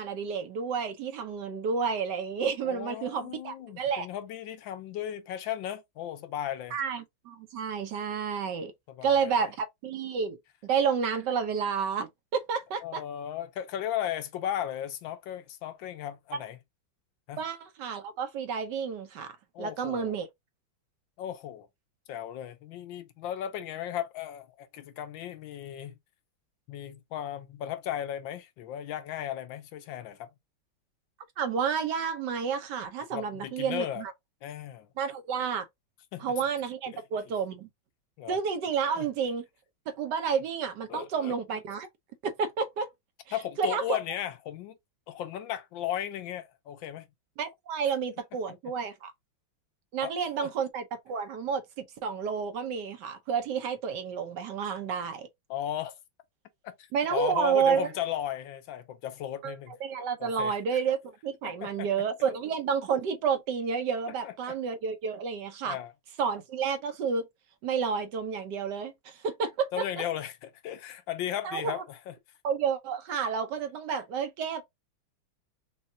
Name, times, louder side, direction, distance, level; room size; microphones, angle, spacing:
voice 1, 0.0-4.1 6.7-8.7 9.0-10.4 10.6-13.0 17.4-20.3 31.4-34.1 35.0-35.7 36.2-37.7 38.3-39.5 39.9-41.9 42.2-42.9 43.6-44.0 47.4-49.1 49.9-55.3 56.9-57.9 59.4-59.5 59.8-65.8 66.2-67.3 67.6-69.9 71.4-71.8 72.4-74.6, right 6 dB, 70° right, 1.2 m, -30 dB
voice 2, 2.6-6.8 8.9-9.5 12.8-16.6 17.3-17.4 19.5-20.2 21.2-21.7 22.1-26.0 26.7-30.3 33.1-34.0 34.4-34.9 36.1-36.3 38.2-38.4 39.0-39.1 40.9-41.3 43.3-44.8 45.1-47.1 50.0-50.1 50.4-50.5 55.5-56.0 56.6-59.7 60.2-60.6 61.4-61.9 64.2-64.3 65.6-65.9 69.7-72.1, left 11 dB, 80° left, 1.4 m, -36 dB
5.4 x 2.4 x 2.6 m
omnidirectional pair, 2.2 m